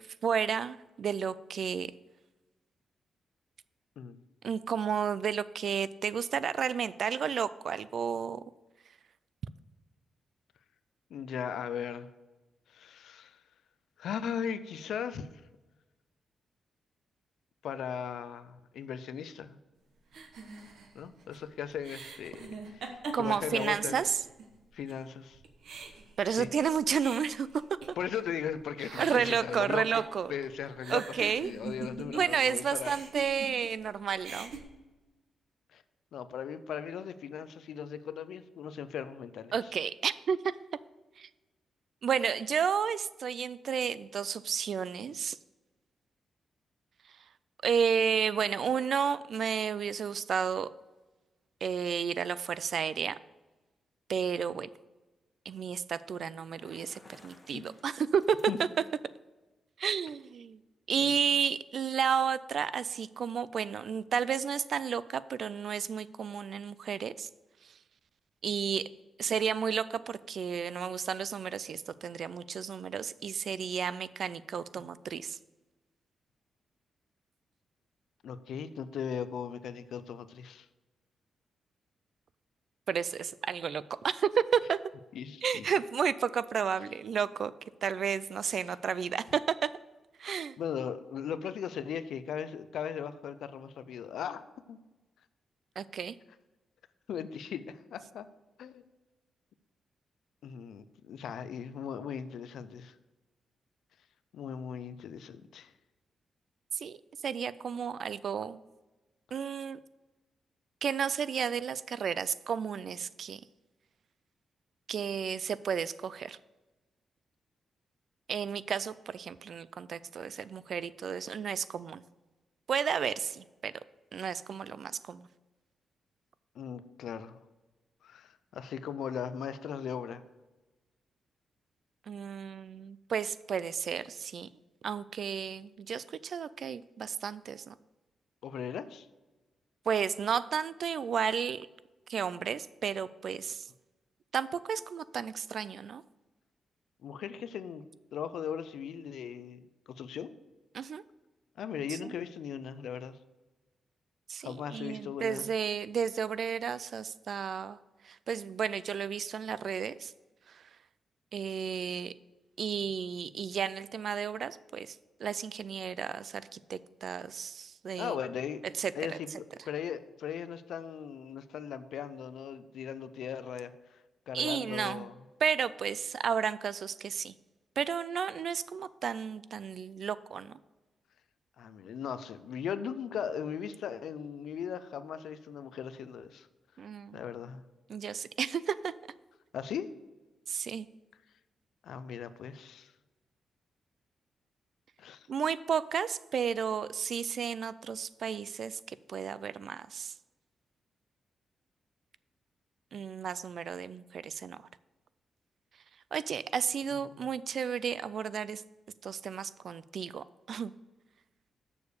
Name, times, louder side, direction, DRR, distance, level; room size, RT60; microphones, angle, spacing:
voice 1, 0.2-1.9 4.4-8.4 23.1-24.1 26.2-27.5 29.0-30.3 30.9-31.5 32.2-34.5 39.5-40.4 41.2-41.3 42.0-45.4 47.6-50.7 51.6-53.2 54.1-54.7 55.5-58.4 59.8-60.6 60.9-67.3 68.4-68.9 69.2-75.4 82.9-84.8 85.4-87.5 87.8-89.7 90.2-90.6 95.8-96.1 106.7-107.0 107.2-108.6 109.3-109.8 110.8-113.4 114.9-116.4 118.3-122.0 122.7-123.7 124.1-125.3 132.1-134.5 134.8-137.7 139.9-141.7 142.1-143.6 144.3-146.0 150.7-151.0 151.9-152.1 154.3-157.8 158.0-160.1 161.3-162.1 162.6-168.2 168.8-169.2 174.3-175.1 175.4-177.3 177.8-180.5 186.8-187.2 187.9-188.9 190.5-190.9 195.3-200.1 202.9-204.6 206.1-208.6 209.0-210.7, right 7 dB, 55° right, 17 dB, 0.3 m, -32 dB
voice 2, 11.1-12.1 12.7-13.4 14.0-15.3 17.6-19.6 20.9-24.0 24.7-25.4 26.3-26.5 28.0-30.0 30.3-33.0 35.7-35.8 36.1-39.5 57.5-57.6 58.5-58.6 61.0-61.1 78.2-80.7 85.1-85.7 90.6-94.8 97.1-98.3 98.6-98.8 100.4-102.9 104.3-105.7 126.6-127.4 128.0-130.2 138.4-139.1 147.0-147.9 148.1-149.6 149.9-150.3 151.6-153.2 154.4-155.5 168.0-168.6 168.9-169.3 169.7-174.0 174.3-175.1 181.6-186.5 187.1-187.6 189.5-189.9 191.8-192.9 195.0-195.3 206.9-207.2, left 8 dB, 85° left, 13 dB, 0.5 m, -38 dB
Woman Insane Giggles, 20.1-24.5 24.9-25.0 25.3-28.4 28.7-32.4 32.7-33.9 34.1-34.6, right 4 dB, 70° right, 1.1 m, -44 dB
Bicycle, 56.3-59.1, left 1 dB, 10° left, 1.2 m, -59 dB
7.0 x 6.5 x 6.7 m, 1.1 s
wide cardioid pair, 145°, 0 cm